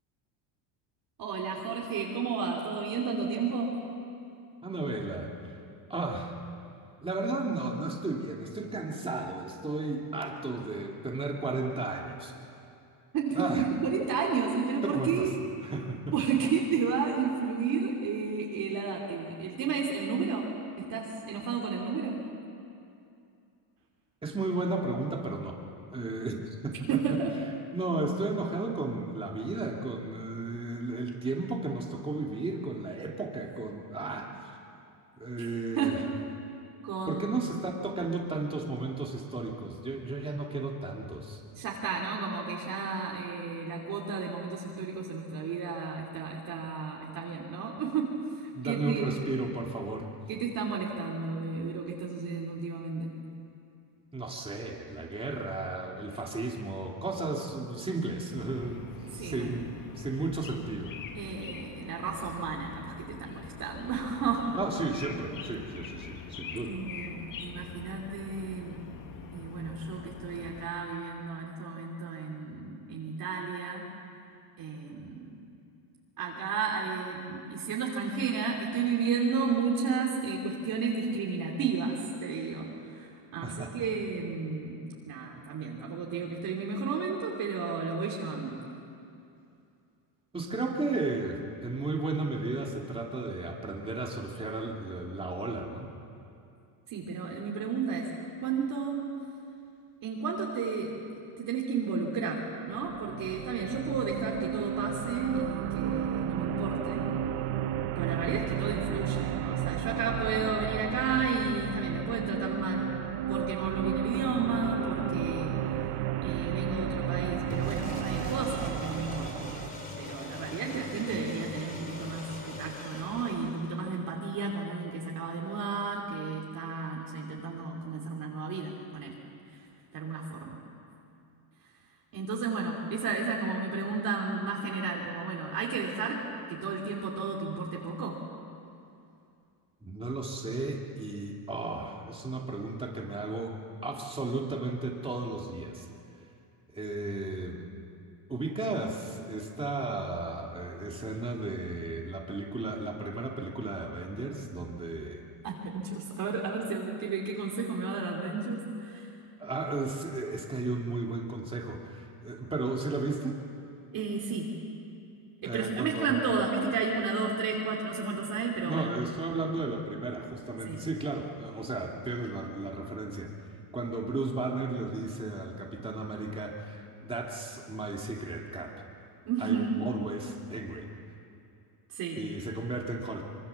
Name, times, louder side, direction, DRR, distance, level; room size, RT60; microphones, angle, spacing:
voice 1, 1.2-3.7 13.1-15.3 16.1-20.5 20.8-22.2 26.9-27.3 35.4-35.5 35.7-36.0 36.8-37.4 41.5-49.1 50.3-53.1 59.2-59.5 61.1-64.5 66.6-68.8 69.3-73.9 74.6-75.4 76.2-84.8 85.1-88.6 96.9-98.2 98.4-99.1 100.0-101.0 101.4-107.1 107.9-112.9 113.3-115.5 116.2-119.5 120.0-129.1 129.9-130.6 132.1-138.2 155.4-159.1 163.9-164.6 165.4-168.9 170.7-170.8 179.2-179.9 181.9-182.2, right 5 dB, 40° right, -2 dB, 3.1 m, -32 dB
voice 2, 4.6-5.6 5.9-6.3 7.0-12.3 13.3-13.7 14.8-15.3 15.6-16.1 24.2-25.6 25.9-26.8 27.7-34.6 35.2-36.0 37.1-41.4 48.5-50.1 54.1-60.9 64.5-66.8 83.4-83.7 90.3-95.9 139.8-145.9 146.7-147.7 148.3-155.2 159.4-163.4 165.4-166.1 168.6-173.3 173.7-178.7 179.4-180.9 182.2-183.3, right 3 dB, 10° right, -1 dB, 2.9 m, -34 dB
sound 1, 58.4-70.7, left 6 dB, 40° left, 1.9 m, -44 dB
sound 2, 102.7-119.7, right 10 dB, 75° right, 1.3 m, -33 dB
sound 3, 117.5-124.0, left 3 dB, 15° left, 3.1 m, -41 dB
25.0 x 24.0 x 7.2 m, 2.6 s
cardioid pair, 140°, 49 cm